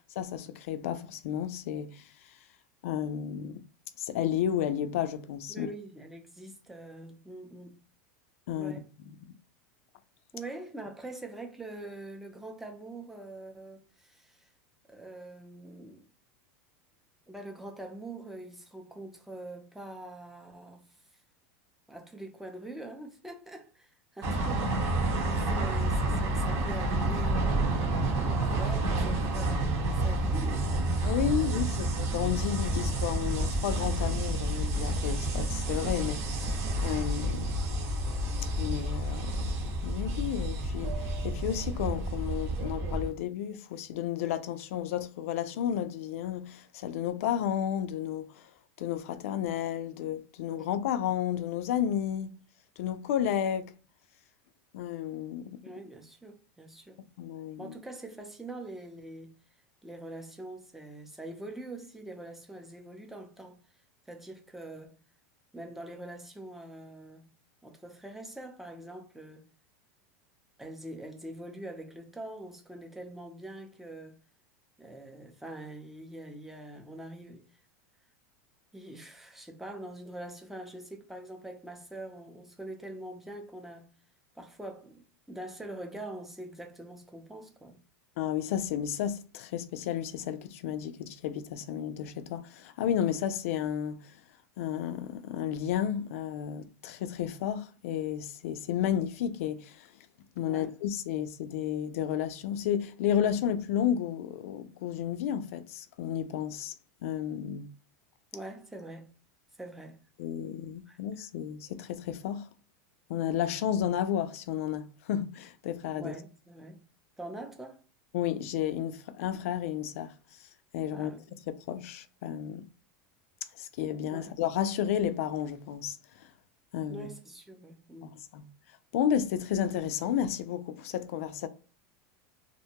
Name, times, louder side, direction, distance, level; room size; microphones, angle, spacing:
voice 1, 0.2-2.0 2.8-3.6 4.0-5.7 8.5-8.7 9.3-9.4 31.0-37.6 38.6-48.5 48.8-52.4 52.8-53.7 54.7-55.7 57.2-57.7 88.2-94.1 94.6-99.9 100.4-106.7 107.0-107.7 110.2-112.5 113.1-116.1 118.1-120.1 120.7-121.1 121.7-122.6 123.6-126.3 126.7-127.1 128.0-128.5 128.9-131.5, left 10 dB, 75° left, 0.4 m, -32 dB
voice 2, 5.5-7.8 8.6-8.8 10.3-14.5 14.9-16.1 17.3-20.8 21.9-27.6 28.3-30.7 31.3-31.6 55.6-57.0 57.6-59.3 59.8-63.6 64.1-64.9 65.5-67.2 67.6-69.5 70.6-74.2 74.8-77.4 78.7-83.9 84.4-87.8 100.4-100.7 108.3-109.1 109.6-110.0 110.9-111.0 115.9-116.8 117.2-117.8 120.9-121.2 124.1-124.3 126.9-128.1, right 1 dB, 5° right, 0.6 m, -44 dB
sound 1, 24.2-43.1, right 1 dB, 45° right, 0.9 m, -29 dB
2.6 x 2.2 x 2.8 m
supercardioid pair, 140°, 8 cm